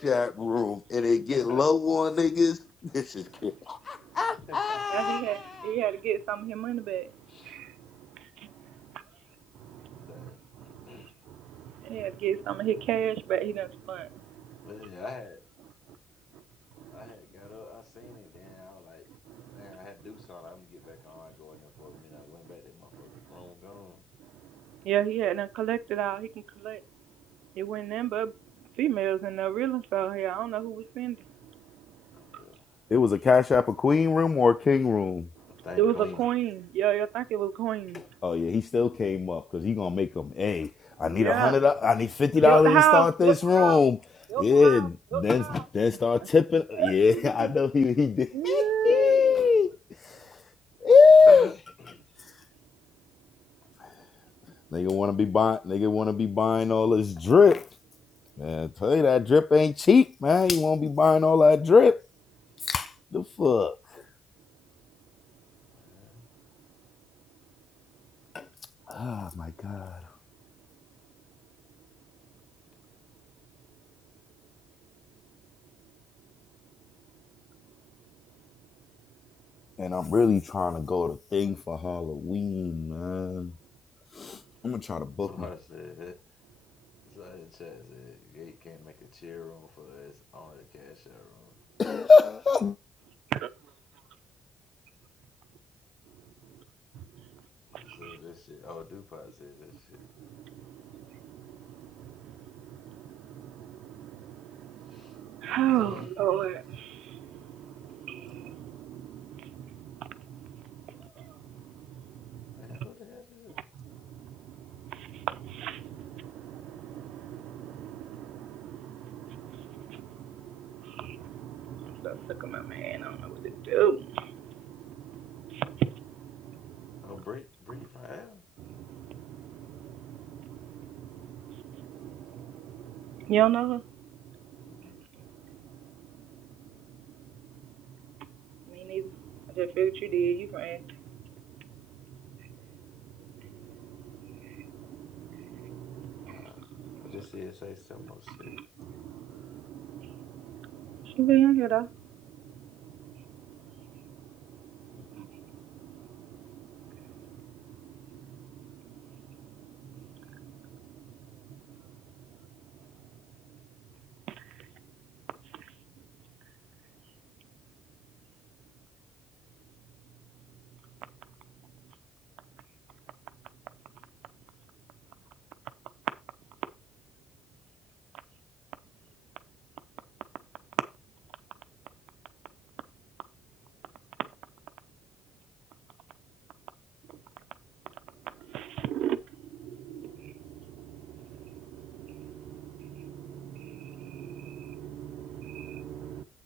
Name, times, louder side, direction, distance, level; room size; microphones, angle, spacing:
voice 1, 0.0-5.7 32.9-35.3 38.2-44.0 44.4-50.4 50.8-51.5 52.2-52.4 53.8-54.0 54.7-57.7 58.4-62.0 62.6-64.0 68.3-68.5 68.9-70.2 79.8-83.5 84.1-85.3 91.8-92.8, left 5 dB, 40° left, 0.4 m, -23 dB
voice 2, 4.3-4.8 7.3-7.6 10.0-11.2 14.6-15.4 16.9-19.1 19.5-24.0 32.1-32.8 35.6-36.2 50.8-50.9 51.3-52.1 65.7-66.2 85.2-86.2 87.1-91.5 97.7-100.1 104.9-106.1 110.9-111.2 112.5-113.6 127.0-128.5 134.6-135.0 146.2-148.5 154.9-155.1, left 4 dB, 55° left, 2.6 m, -46 dB
voice 3, 4.9-9.0 9.5-14.7 15.9-16.0 16.3-16.4 16.7-17.1 18.4-18.6 19.3-19.8 21.8-22.2 22.9-23.5 24.2-26.8 27.5-32.5 35.5-38.1 41.0-41.6 42.4-43.8 44.3-45.6 45.9-46.0 46.8-47.5 48.3-49.2 78.3-78.4 93.3-93.5 96.2-96.6 96.9-97.4 97.7-98.2 100.0-112.8 113.7-127.1 128.6-147.2 148.3-163.9 164.3-164.9 165.4-165.7 184.2-184.3 187.1-187.2 188.2-196.2, right 11 dB, 90° right, 0.8 m, -33 dB
8.5 x 4.1 x 6.1 m
cardioid pair, 90°, 0 cm